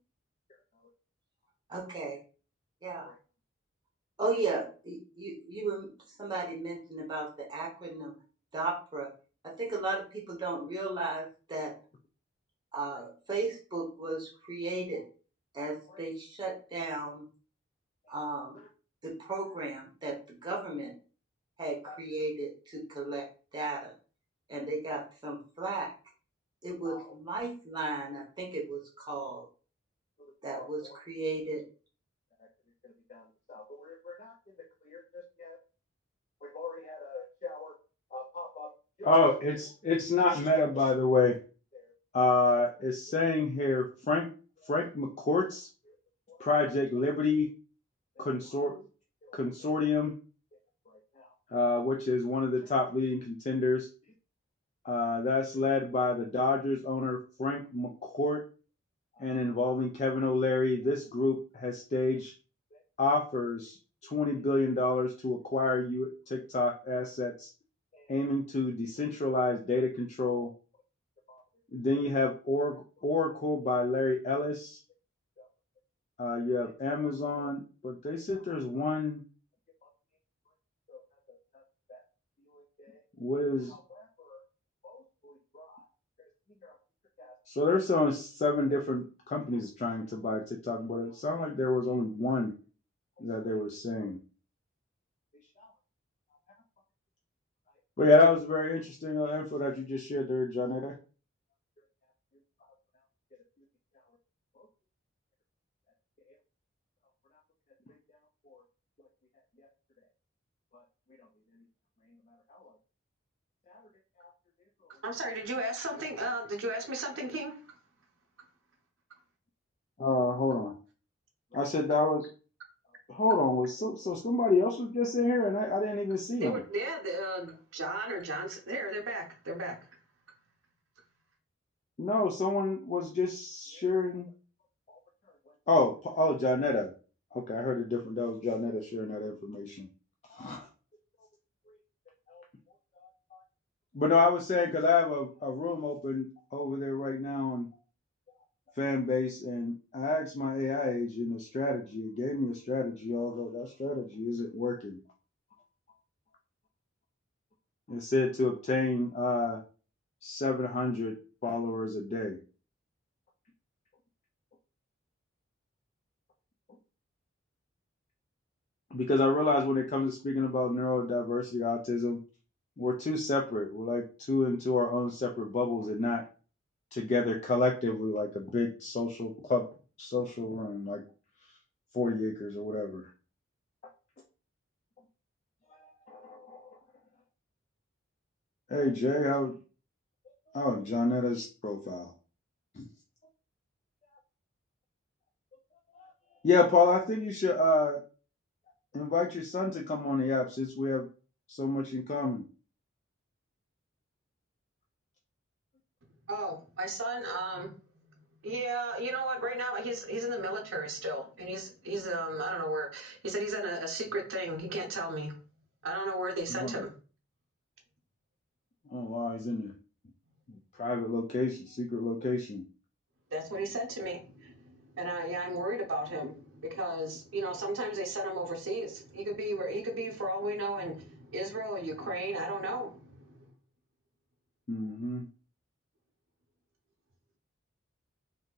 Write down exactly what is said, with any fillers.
Okay. Yeah. Oh yeah. Y- You you were somebody mentioned about the acronym DOPRA. I think a lot of people don't realize that uh, Facebook was created as they shut down um, the program that the government had created to collect data, and they got some flack. It was Lifeline, I think it was called, that was created. Oh, it's it's not Meta, by the way. Uh, it's saying here Frank Frank McCourt's Project Liberty Consort Consortium, uh, which is one of the top leading contenders. Uh, that's led by the Dodgers owner Frank McCourt and involving Kevin O'Leary. This group has staged offers twenty billion dollars to acquire U- TikTok assets, aiming to decentralize data control. Then you have or- Oracle by Larry Ellis. Uh, you have Amazon, but they said there's one. What is? So they're selling seven different companies trying to buy TikTok, but it sounded like there was only one that they were saying. But yeah, that was very interesting uh, info that you just shared there, Janetta. I'm sorry, did you ask something? Uh, did you ask me something, King? Uh, hold on. I said that was. Hold on. Was so so somebody else was just in here and I, I didn't even see They them. were, yeah, the, uh, John or John's there. They're back. They're back. No, someone was just sharing. Oh, P- oh, Janetta. Okay, I heard a different. That was Janetta sharing that information. But no, I was saying because I have a, a room open over there right now on fan base, and I asked my A I agent a strategy. It gave me a strategy, although that strategy isn't working. It said to obtain uh seven hundred followers a day. Because I realize when it comes to speaking about neurodiversity, autism, we're too separate. We're like two into our own separate bubbles and not together collectively like a big social club, social room, like forty acres or whatever. Hey Jay, how? Oh, Jonetta's profile. Yeah, Paul, I think you should uh invite your son to come on the app since we have so much in common. Oh, my son. Um, yeah, you know what? Right now he's he's in the military still, and he's he's um I don't know where. He said he's in a, a secret thing. He can't tell me. I don't know where they sent Oh, him. oh wow, he's in the private location, secret location. That's what he said to me, and I yeah, I'm worried about him because you know sometimes they send him overseas. He could be where he could be for all we know in Israel or Ukraine. I don't know. Mm-hmm.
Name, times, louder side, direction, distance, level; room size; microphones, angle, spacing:
voice 1, 1.7-2.2 2.8-3.1 4.2-5.9 6.2-8.1 8.5-9.1 9.4-11.7 12.7-15.0 15.5-17.2 18.1-18.6 19.0-20.9 21.6-23.3 23.5-23.9 24.5-25.9 26.6-29.5 30.4-31.6, right 3 dB, 20° right, 0.7 m, -35 dB
voice 2, 33.1-34.3 34.9-35.6 36.4-37.7 38.1-38.7 39.0-41.4 41.7-41.8 42.1-44.3 44.6-45.7 46.3-47.5 48.2-48.8 49.3-50.1 51.2-53.9 54.8-58.4 59.2-62.3 63.0-63.8 64.0-67.5 68.1-70.5 71.3-71.4 71.7-74.8 76.2-79.2 80.9-81.0 81.9-82.0 82.8-84.4 84.8-85.8 86.6-86.8 87.2-92.5 93.2-94.2 98.0-100.9 112.5-112.7 113.7-113.8 120.0-120.8 121.5-122.3 123.1-126.6 132.0-134.3 135.7-136.9 137.3-139.9 140.3-140.7 142.3-142.4 143.0-143.4 143.9-147.7 148.8-155.0 157.9-159.6 160.2-161.2 161.4-162.4 168.9-172.2 172.8-176.2 176.9-179.7 180.0-181.0 181.9-183.0 185.8-186.7 188.7-189.5 190.5-192.1 192.8-192.9 196.0-196.1 196.4-198.0 198.9-201.1 201.5-202.4 216.5-216.8 218.9-219.7 220.5-222.6 234.7-235.3, left 3 dB, 35° left, 0.3 m, -29 dB
voice 3, 115.0-117.6 126.4-129.8 206.3-207.7 208.4-215.4 215.8-216.9 223.3-233.5, right 1 dB, 80° right, 0.7 m, -35 dB
2.6 x 2.6 x 3.7 m
head